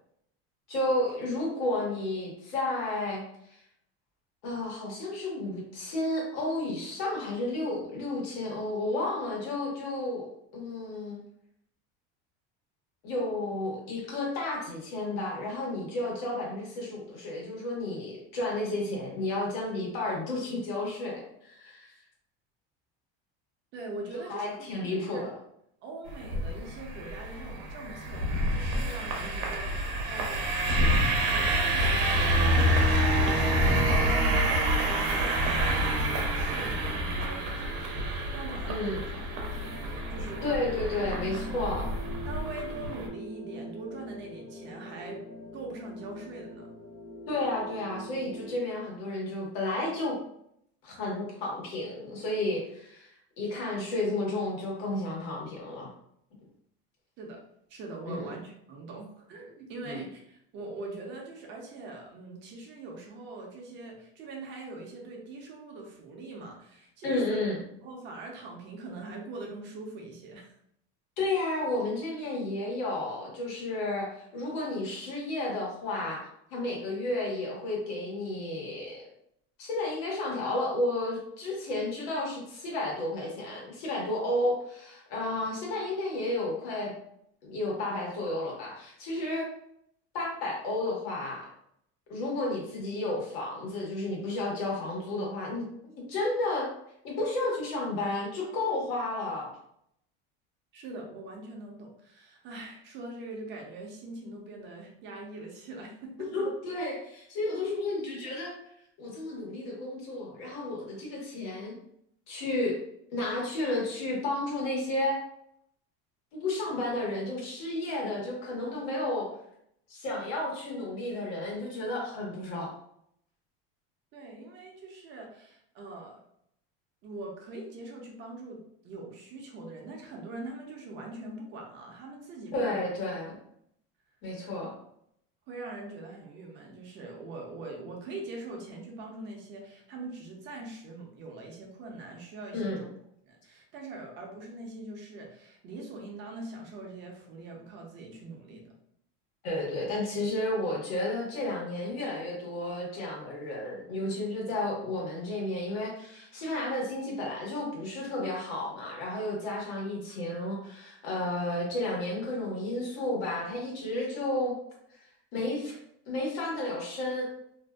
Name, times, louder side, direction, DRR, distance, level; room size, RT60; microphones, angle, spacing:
voice 1, 0.7-3.2 3.5-3.6 4.4-11.2 13.0-21.9 24.3-25.3 38.7-39.0 40.4-41.9 47.3-50.2 50.8-55.9 58.1-58.3 59.8-60.0 67.0-67.6 71.2-79.0 79.6-86.9 87.4-89.5 90.1-91.5 92.1-96.7 97.0-99.5 106.3-108.5 109.0-111.8 112.3-112.8 113.1-115.2 116.3-119.3 119.9-122.7 132.5-133.4 134.2-134.7 142.5-142.8 149.4-164.6 164.9-165.0 165.3-165.8 166.1-167.3, left 2 dB, 85° left, -2 dB, 1.2 m, -32 dB
voice 2, 23.7-25.3 25.8-30.6 31.2-40.5 42.2-45.2 45.5-46.7 57.2-67.4 67.8-70.5 100.7-106.3 124.1-126.2 127.0-132.9 135.5-142.9 143.3-148.7, right 2 dB, 40° right, 1 dB, 0.5 m, -42 dB
sound 1, 26.1-43.1, equal, 85° right, 0.7 m, -27 dB
sound 2, 37.5-48.5, equal, 70° left, 0.8 m, -43 dB
2.5 x 2.2 x 2.2 m, 0.72 s
cardioid pair, 160°, 29 cm